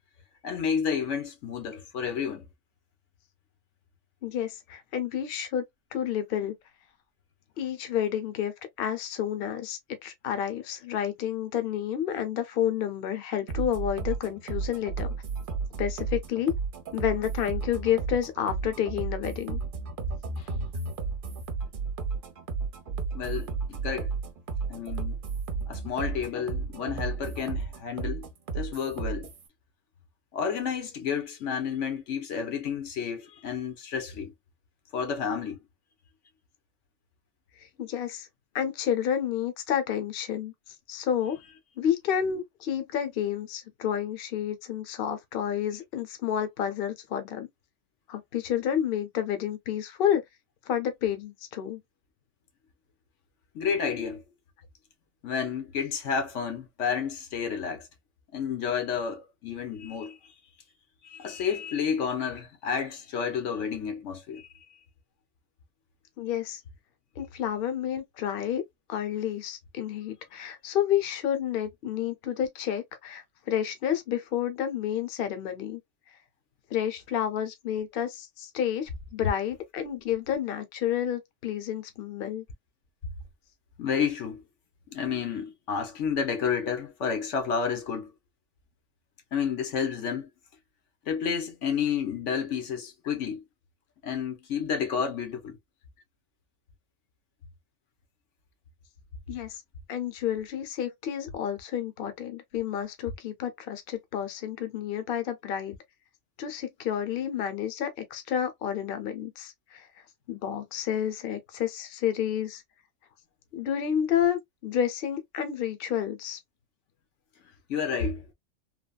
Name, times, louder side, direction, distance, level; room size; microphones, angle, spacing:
voice 1, 0.4-2.5 20.4-20.5 23.1-23.5 23.8-24.1 24.7-25.2 25.7-28.3 28.5-29.3 30.3-34.3 34.9-35.6 53.5-54.2 55.2-57.9 58.3-60.2 61.0-64.5 83.8-84.4 84.9-88.1 89.3-90.3 91.1-93.4 94.0-95.6 117.7-118.3, left 7 dB, 80° left, 1.1 m, -30 dB
voice 2, 4.2-5.6 5.9-6.5 7.6-15.1 15.8-16.5 16.9-19.6 37.6-38.3 38.5-40.5 40.9-41.4 41.8-47.5 48.1-50.2 50.7-51.8 66.2-66.6 67.2-68.6 68.9-75.8 76.7-82.4 99.3-99.6 99.9-105.8 106.4-109.9 110.3-112.6 113.5-116.4, left 9 dB, 55° left, 0.8 m, -30 dB
sound 1, 13.5-29.5, right 4 dB, 50° right, 0.8 m, -33 dB
3.3 x 2.1 x 2.3 m
omnidirectional pair, 1.3 m